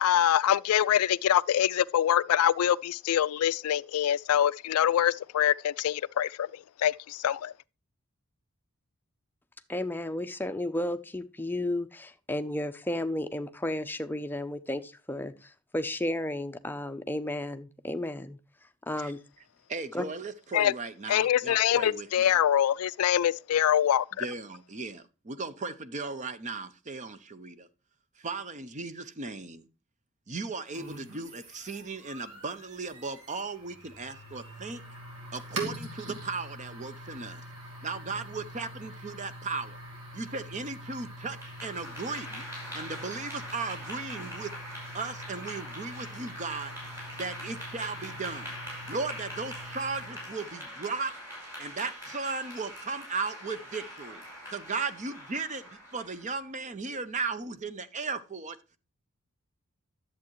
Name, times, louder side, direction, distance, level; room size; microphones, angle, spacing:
voice 1, 0.0-7.5 20.5-20.7 21.1-24.3, left 10 dB, 85° left, 0.3 m, -25 dB
voice 2, 9.7-18.4 18.9-19.2 19.9-20.0, left 1 dB, 10° left, 0.6 m, -33 dB
voice 3, 19.7-22.1 24.2-27.7 28.2-29.7 30.3-34.8 35.3-37.4 37.8-39.8 40.1-42.4 42.7-44.5 44.9-46.7 47.2-48.5 48.9-51.1 51.6-58.6, right 4 dB, 35° right, 0.7 m, -36 dB
sound 1, 30.7-50.3, equal, 75° right, 2.9 m, -44 dB
Clapping / Applause, 41.2-56.5, equal, 10° right, 6.2 m, -43 dB
11.0 x 7.6 x 3.1 m
head